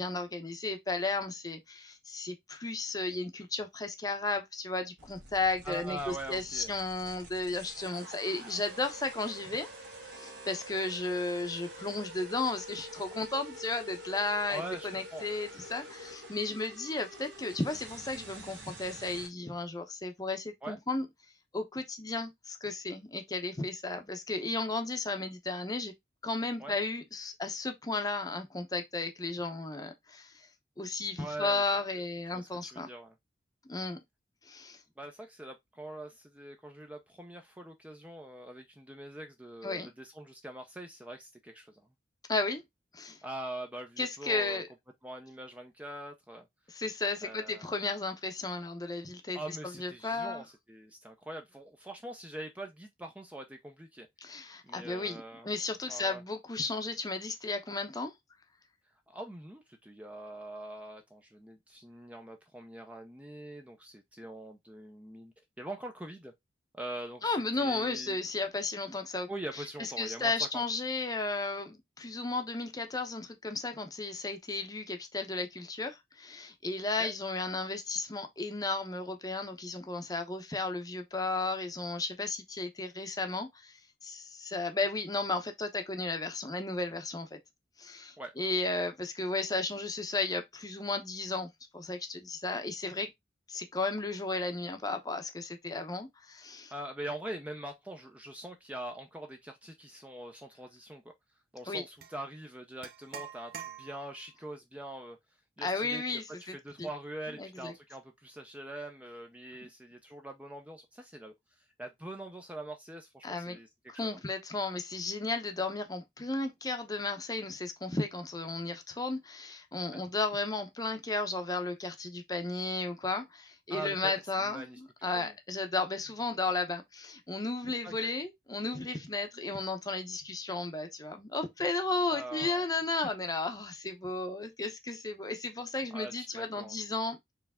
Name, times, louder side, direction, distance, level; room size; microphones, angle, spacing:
voice 1, 0.0-9.7 10.1-21.1 21.5-25.9 26.2-30.5 30.8-32.9 33.7-34.0 34.5-34.8 39.6-39.9 42.3-42.6 42.9-43.2 44.0-44.7 46.7-50.4 54.2-58.1 67.2-69.3 69.5-87.4 87.8-93.1 93.5-96.7 101.7-101.8 105.6-106.9 107.3-107.7 113.2-113.6 113.9-137.3, left 3 dB, 20° left, 0.7 m, -34 dB
sound 1, 5.0-19.3, right 1 dB, 75° right, 1.7 m, -47 dB
voice 2, 5.6-6.7 14.5-15.3 20.6-20.8 26.6-26.7 31.2-31.8 32.3-33.1 35.0-41.9 43.2-44.6 45.0-46.5 47.2-47.6 49.3-54.1 54.6-55.5 55.9-56.2 59.1-66.3 66.7-68.2 69.3-70.6 77.0-77.1 88.2-88.3 96.7-101.1 101.5-105.2 105.6-113.7 113.9-114.2 119.9-120.0 123.7-124.8 125.1-125.4 127.8-128.1 132.1-132.6 135.9-136.8, right 1 dB, 10° right, 0.5 m, -43 dB
sound 2, 102.0-102.2 102.8-104.3, right 8 dB, 55° right, 0.6 m, -45 dB
4.7 x 3.3 x 3.5 m
head